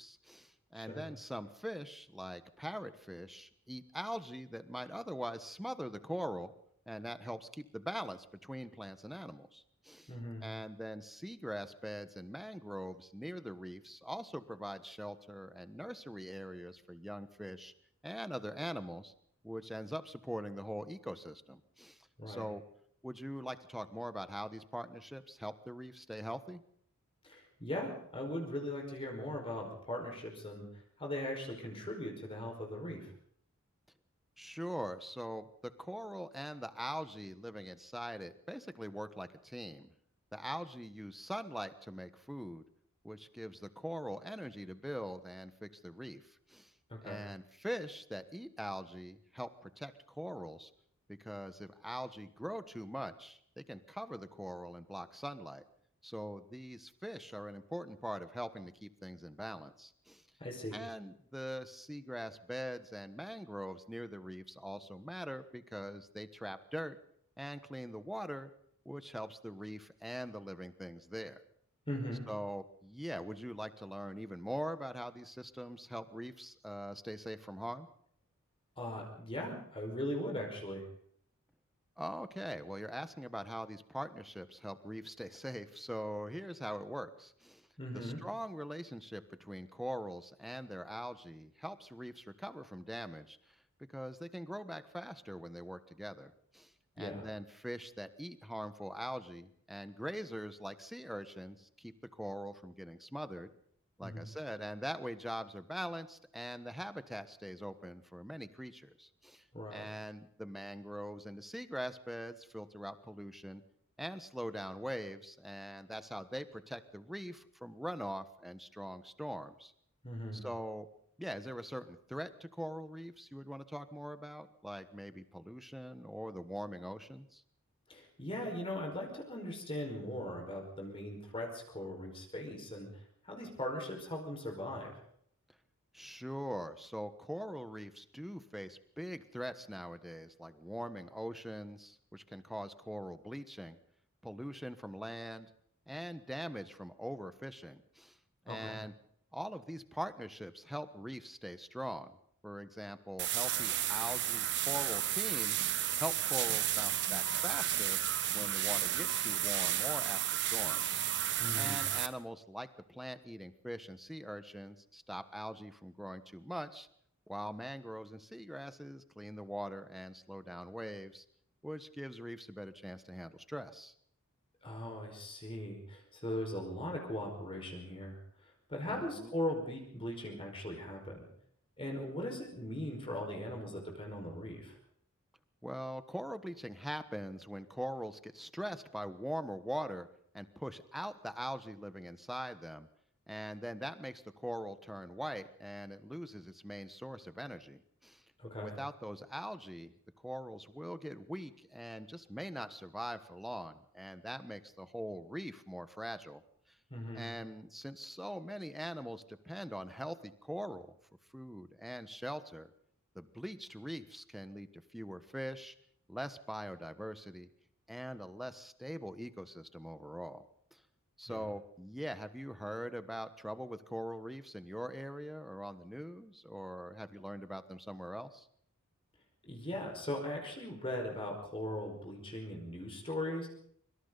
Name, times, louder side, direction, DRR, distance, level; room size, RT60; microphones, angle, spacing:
voice 1, 0.0-6.5 6.9-10.1 10.4-17.7 18.0-19.1 19.4-22.6 23.0-26.6 34.4-39.9 40.3-42.6 43.0-46.7 47.0-50.7 51.1-55.6 56.0-60.2 60.7-67.0 67.4-68.5 68.8-71.4 72.3-77.9 82.0-87.7 87.9-93.6 93.9-96.7 97.0-103.5 104.0-113.6 114.0-119.7 120.4-120.9 121.2-127.4 135.9-143.8 144.2-145.5 145.9-148.2 148.4-148.9 149.3-152.2 152.4-155.7 156.0-158.0 158.3-161.2 161.5-166.9 167.3-171.2 171.6-173.9 178.8-179.3 185.6-190.1 190.3-192.9 193.3-198.2 198.6-199.9 200.2-206.4 206.7-206.8 207.1-211.0 211.3-212.7 213.1-215.7 216.1-217.5 217.9-220.4 220.7-220.8 221.2-228.5, equal, ahead, 10 dB, 1.3 m, -43 dB
voice 2, 0.7-1.0 10.1-10.5 22.2-22.5 27.2-33.1 46.9-47.2 60.4-60.8 71.9-72.3 78.8-80.9 87.8-88.2 97.0-97.3 104.0-104.2 109.5-109.9 120.0-120.4 127.9-135.0 148.5-148.8 161.4-161.8 174.6-181.2 181.8-184.8 198.4-198.8 206.9-207.3 221.3-221.5 229.4-233.5, left 1 dB, 25° left, 2 dB, 5.1 m, -40 dB
sound 1, 153.2-162.1, right 12 dB, 55° right, 1.4 m, -32 dB
25.5 x 25.0 x 4.1 m, 0.65 s
head